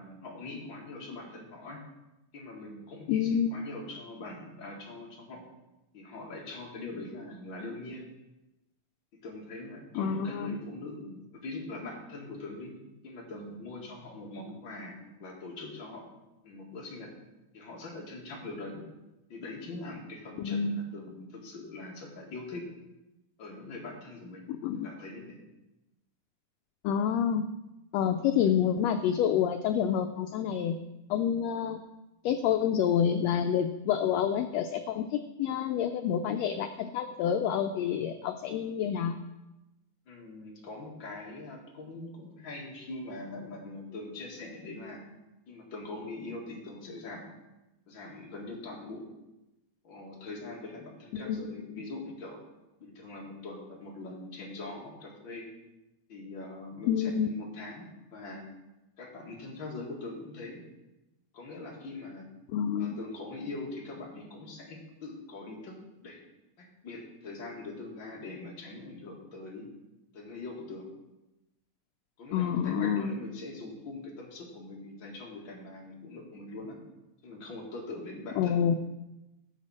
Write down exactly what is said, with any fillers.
họ nghĩ quá nhiều cho bản thân họ ấy. Khi mà mình cũng hy sinh quá nhiều cho bản à, cho cho họ thì họ lại cho cái điều đấy là là đương nhiên. Thì Tường thấy là có những cái người phụ nữ, ví dụ là bạn thân của Tường đi, khi mà Tường mua cho họ một món quà hoặc là tổ chức cho họ một bữa sinh nhật thì họ rất là trân trọng điều đấy. Thì đấy chính là một cái phẩm chất mà Tường thực sự là rất là yêu thích ở những người bạn thân của mình. Tường cảm thấy như thế. À, ờ, thế thì nếu mà ví dụ ờ, trong trường hợp mà sau này ông ờ, kết hôn rồi và người vợ của ông ấy kiểu sẽ không thích ờ, những cái mối quan hệ bạn thân khác giới của ông thì ông sẽ như nào? Ừm, có một cái à, cũng cũng hay khi mà mà Tường chia sẻ đấy là khi mà Tường có người yêu thì Tường sẽ giảm giảm gần như toàn bộ ờ, thời gian với lại bạn thân khác giới. Ví dụ như kiểu bình thường là một tuần gặp một lần chém gió cà phê thì ờ, mình sẽ Ừ. dành một tháng. Và các bạn thân khác giới của Tường cũng thế, có nghĩa là khi mà Ừ. ờ, Tường có người yêu thì các bạn ấy cũng sẽ tự có ý thức để tách biệt thời gian với Tường ra để mà tránh ảnh hưởng tới tới người yêu của Tường. Có nghĩa là như thế, gần như là mình sẽ dùng full cái tâm sức của mình dành cho người đàn bà, người phụ nữ của mình luôn á, chứ mình không có tư tưởng đến bản thân. Ồ.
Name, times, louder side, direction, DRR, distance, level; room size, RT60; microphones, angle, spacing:
voice 1, 0.0-1.8 2.3-5.5 5.9-8.1 9.1-12.8 13.0-16.1 16.4-17.1 17.5-18.8 19.3-22.7 23.4-24.4 24.7-25.4 40.1-45.0 45.5-47.3 47.9-49.0 49.8-52.4 52.8-55.5 56.1-58.4 59.0-60.6 61.3-62.3 62.8-66.2 66.6-69.7 70.1-70.9 72.2-76.8 77.2-78.8, left 2 dB, 40° left, -2 dB, 2.5 m, -42 dB
voice 2, 3.1-3.5 9.9-10.6 20.4-20.8 24.6-24.9 26.8-27.4 27.9-30.8 31.1-31.8 32.2-39.2 51.3-51.5 56.9-57.4 62.5-63.0 72.3-73.1 78.4-78.8, left 8 dB, 85° left, 7 dB, 1.5 m, -28 dB
11.5 x 7.3 x 4.2 m, 0.98 s
omnidirectional pair, 3.5 m